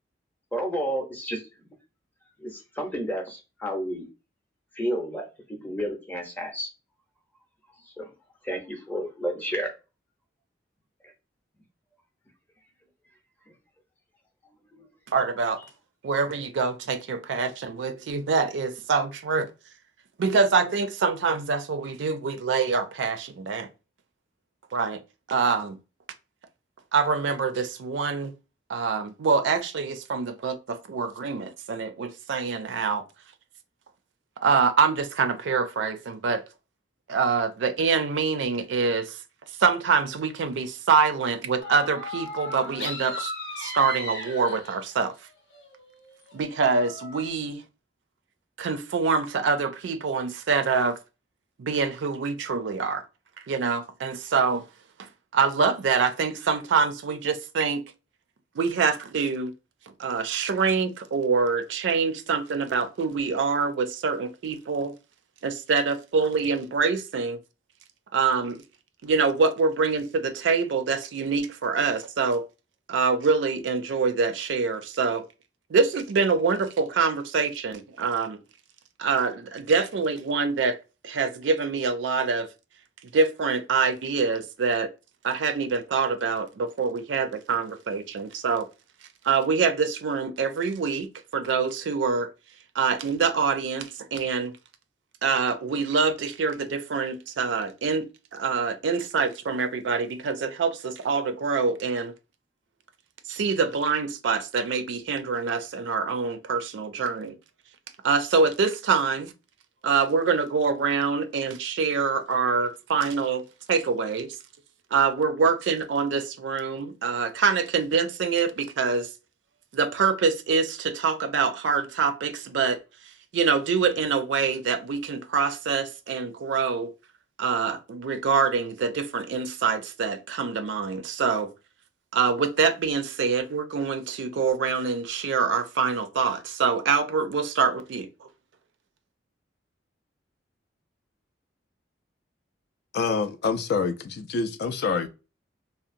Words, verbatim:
But overall, it's just it's something that's how we feel that the people really can't sense. So thank you for letting me share. Part about wherever you go, take your passion with you. That is so true. Because I think sometimes that's what we do. We lay our passion down, right? Um, I remember this one, um, well, actually it's from the book, The Four Agreements, and it was saying how, uh, I'm just kind of paraphrasing, but uh, the end meaning is sometimes we can be silent with other people, but we end up starting a war with ourselves because we conform to other people instead of being who we truly are, you know? And so I love that. I think sometimes we just think we have to uh, shrink or change something about who we are with certain people instead of fully embracing, um, you know, what we're bringing to the table that's unique for us. So I uh, really enjoyed that share. So this has been a wonderful conversation. Um, uh, definitely one that has given me a lot of different ideas that I hadn't even thought about before we had the conversation. So uh, we have this room every week for those who are uh, in the audience, and uh, we love to hear the different uh, in, uh, insights from everybody because it helps us all to grow and see the blind spots that may be hindering us in our own personal journey. Uh, so at this time, uh, we're going to go around and share our final takeaways. Uh, we're working on this room, uh, kind of condensing it because the purpose is to talk about hard topics, but, you know, do it in a way that we can process and grow uh, regarding the different insights that come to mind. So uh, with that being said, we're going to go around and share our final thoughts. So Albert, we'll start with you. Um, I'm sorry. Could you just? I'm sorry.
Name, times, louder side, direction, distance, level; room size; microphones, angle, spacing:
voice 1, 0.5-1.4 2.4-4.1 4.7-6.7 7.8-8.1 8.4-9.7 14.7-14.9, equal, 10° left, 0.6 m, -31 dB
voice 2, 15.1-15.6 16.0-19.5 20.2-23.7 24.7-25.0 25.3-25.8 26.9-28.3 28.7-33.0 34.4-36.4 37.1-39.2 39.6-45.1 46.3-47.6 48.6-51.0 51.6-53.0 53.5-54.6 55.3-57.8 58.6-59.5 60.0-64.9 65.4-67.4 68.1-68.6 69.0-72.5 72.9-75.2 75.7-78.4 79.0-80.8 81.0-82.5 83.1-84.9 85.2-88.7 89.2-92.3 92.7-94.5 95.2-98.1 98.3-102.1 103.3-107.4 108.0-109.3 109.8-113.4 113.7-114.4 114.9-119.1 119.7-122.8 123.3-126.9 127.4-131.5 132.1-138.1, right 5 dB, 80° right, 0.4 m, -25 dB
sound 1, 41.6-45.0 45.5-47.3, equal, 85° left, 0.9 m, -37 dB
voice 3, 142.9-145.1, left 4 dB, 60° left, 0.4 m, -26 dB
2.8 x 2.0 x 2.5 m
head